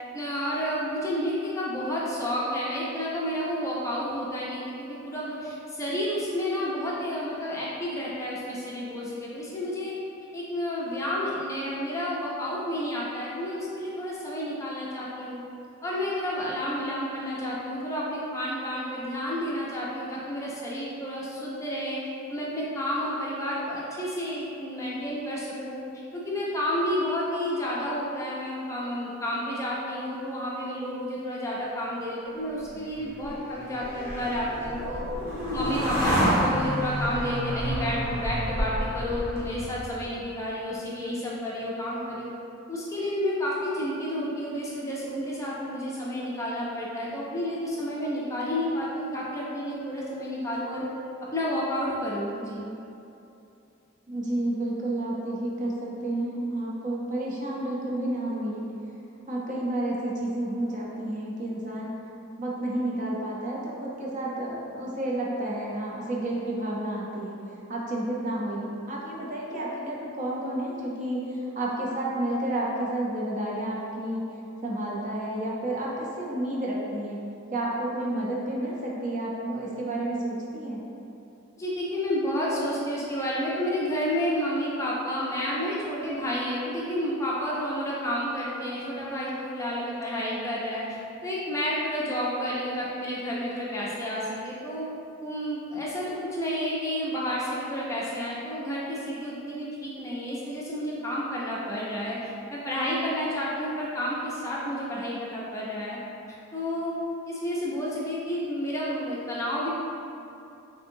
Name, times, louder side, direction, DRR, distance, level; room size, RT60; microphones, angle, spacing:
voice 1, 0.1-4.6 4.9-9.9 10.3-15.4 15.8-22.0 22.3-25.8 26.1-35.0 35.5-42.3 42.7-50.9 51.3-52.7 81.6-94.8 95.2-106.0 106.5-107.0 107.3-109.7, equal, 15° left, -6 dB, 0.5 m, -30 dB
sound 1, 32.6-40.0, equal, 15° right, 1.3 m, -29 dB
voice 2, 54.1-58.7 59.3-61.9 62.4-67.3 67.7-74.2 74.6-77.2 77.5-80.8, right 1 dB, 35° right, -4 dB, 0.6 m, -30 dB
6.3 x 2.7 x 2.6 m, 2.7 s
head